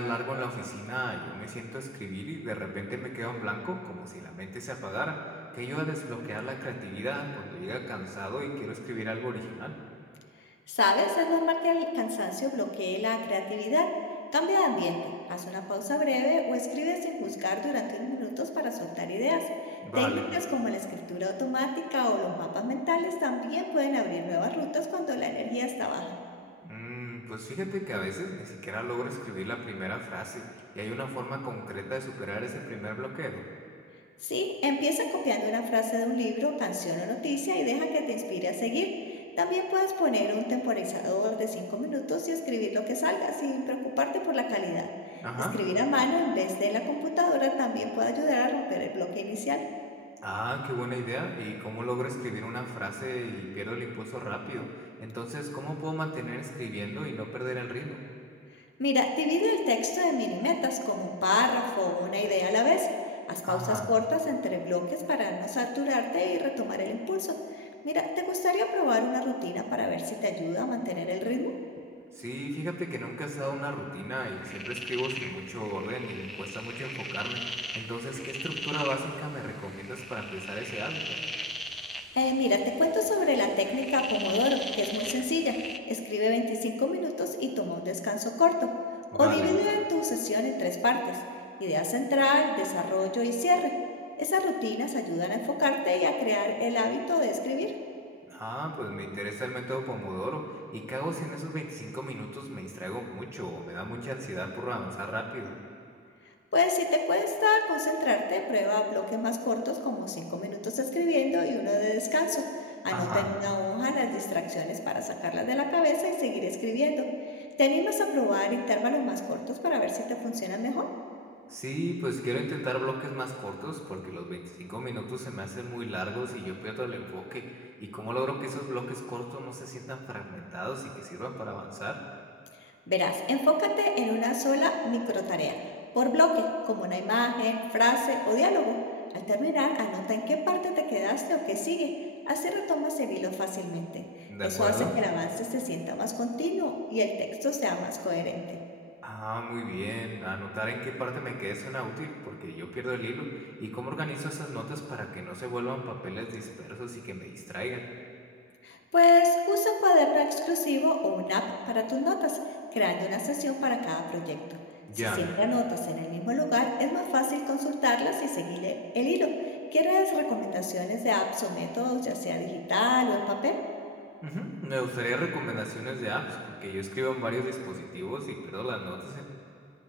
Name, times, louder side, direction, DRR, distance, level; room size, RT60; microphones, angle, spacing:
voice 1, 0.0-5.2 5.5-9.7 19.8-20.2 26.6-33.4 45.2-45.6 50.2-58.0 63.4-63.9 72.1-81.2 89.1-89.5 98.3-105.5 112.9-113.3 121.5-132.0 144.3-144.9 149.0-157.9 164.9-165.3 174.2-179.2, equal, 15° right, -1 dB, 1.8 m, -35 dB
voice 2, 10.7-13.9 14.3-19.4 20.0-26.1 34.3-38.9 39.4-44.9 45.1-45.2 45.5-49.6 58.8-62.9 63.3-64.8 65.1-67.4 67.8-71.5 82.2-85.5 85.9-88.7 89.1-91.2 91.6-93.7 94.2-97.7 106.5-112.4 112.8-117.1 117.6-119.9 120.2-120.9 132.9-135.5 135.9-138.7 139.3-141.9 142.3-144.0 144.4-148.6 158.6-162.3 162.7-164.4 165.2-169.3 169.7-173.6, left 2 dB, 70° left, 4 dB, 1.1 m, -27 dB
sound 1, 74.2-85.8, equal, ahead, 0.6 m, -39 dB
29.5 x 11.0 x 3.6 m, 2.4 s
head